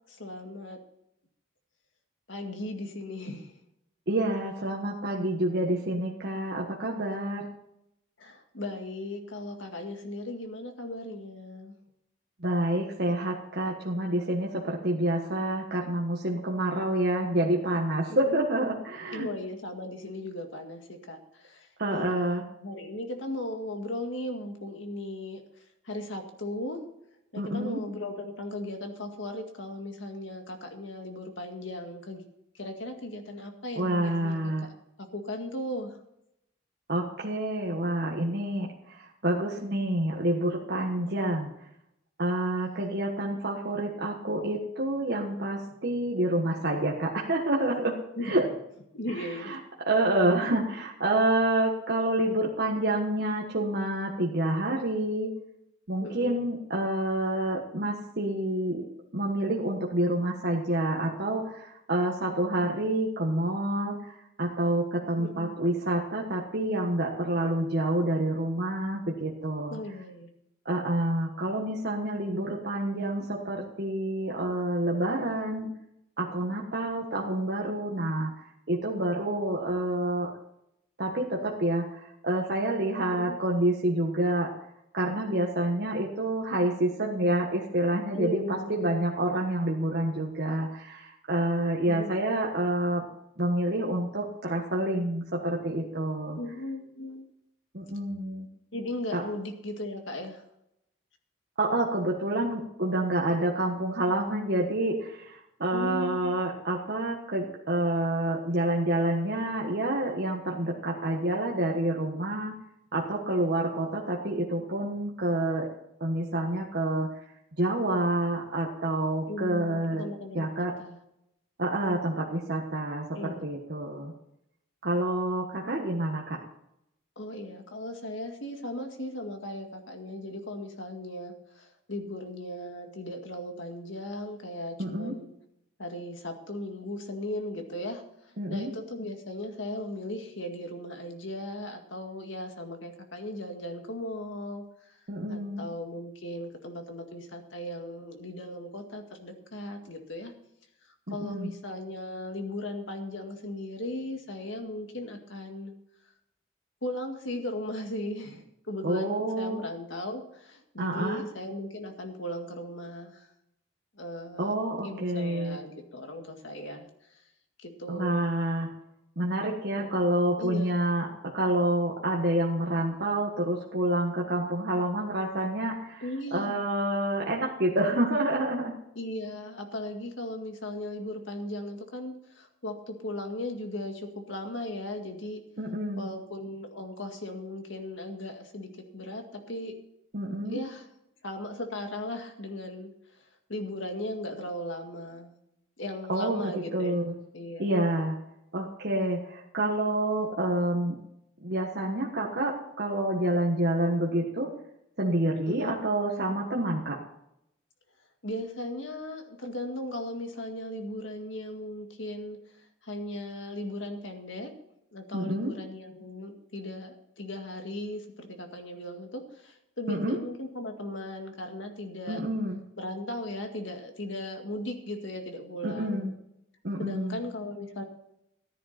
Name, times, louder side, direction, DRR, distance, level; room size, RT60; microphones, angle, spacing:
voice 1, 0.1-0.8 2.3-3.5 8.2-11.8 18.1-18.4 19.1-26.8 27.3-32.2 32.5-36.0 48.2-48.4 48.9-49.6 56.0-56.4 65.2-65.5 69.7-70.3 83.1-83.4 88.1-89.1 91.8-92.1 96.4-97.3 98.7-100.4 105.7-106.3 119.3-121.0 123.2-123.6 127.2-135.3 135.8-144.6 145.3-150.3 151.1-155.7 156.8-163.3 163.9-164.5 164.8-166.9 167.1-167.2 167.6-168.3 169.8-170.9 176.0-176.6 179.0-185.4 186.0-189.7 190.5-190.9 191.2-192.9 193.5-195.4 195.8-197.0 197.3-197.7 205.5-205.8 208.2-214.5 214.9-222.2 222.8-226.1 226.8-227.8, left 1 dB, 75° left, 5 dB, 2.0 m, -37 dB
voice 2, 4.1-7.5 12.4-19.3 21.8-22.4 27.4-27.8 33.8-34.7 36.9-41.5 42.2-47.9 48.2-48.4 49.4-49.6 49.8-55.3 55.9-58.8 59.1-69.8 70.6-75.7 76.2-78.3 78.7-80.3 81.0-84.5 84.9-93.0 93.4-96.4 97.7-98.5 99.1-99.2 101.6-112.5 112.9-115.7 116.0-117.1 117.6-120.0 120.3-120.7 121.6-124.1 124.8-126.4 134.8-135.1 138.4-138.7 145.1-145.6 151.1-151.5 158.8-159.6 160.8-161.2 164.4-165.6 167.9-168.7 169.2-171.1 171.3-176.0 176.3-178.7 185.6-186.1 190.1-190.6 196.1-197.1 197.6-198.2 198.5-201.0 201.4-204.5 205.0-207.0 215.1-215.5 219.9-220.2 222.1-222.6 225.6-226.1 226.6-227.2, right 1 dB, 55° right, -2 dB, 1.5 m, -28 dB
14.0 x 10.5 x 4.3 m, 0.79 s
head